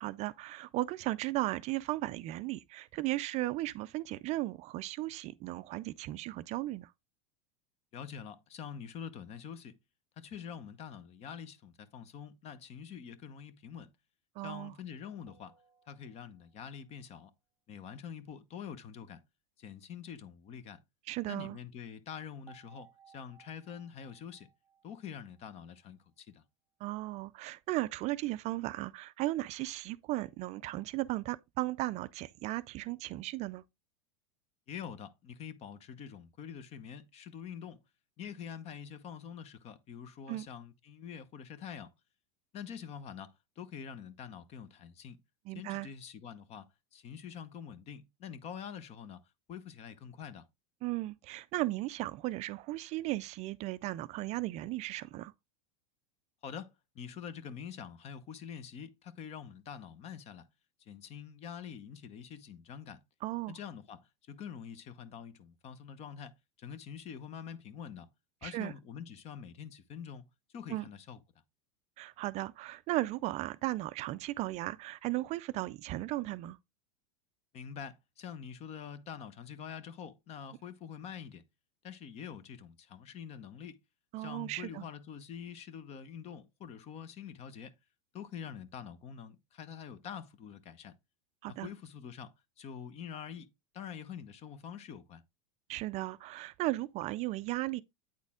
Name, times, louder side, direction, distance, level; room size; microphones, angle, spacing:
voice 1, 0.0-6.9 14.4-14.7 21.1-21.6 26.8-33.6 40.3-40.5 45.5-45.9 50.8-55.3 63.2-63.6 68.4-68.7 70.7-70.8 72.0-76.6 84.1-84.8 91.4-91.7 95.7-97.8, right 17 dB, 40° right, 0.4 m, -36 dB
voice 2, 7.9-9.8 10.2-13.9 14.4-15.5 15.9-17.3 17.7-19.2 19.6-20.8 21.3-24.5 24.8-26.4 34.7-37.8 38.2-41.9 42.5-45.2 45.5-49.2 49.5-50.5 56.4-60.5 60.8-63.0 63.5-68.1 68.4-71.2 77.5-81.4 81.8-83.8 84.2-87.7 88.1-90.9 91.5-93.5 93.7-95.2, left 7 dB, 40° left, 0.9 m, -46 dB
sound 1, 15.3-16.8 22.5-25.8, right 7 dB, 15° right, 1.1 m, -63 dB
8.7 x 4.1 x 3.6 m
supercardioid pair, 120°, 17 cm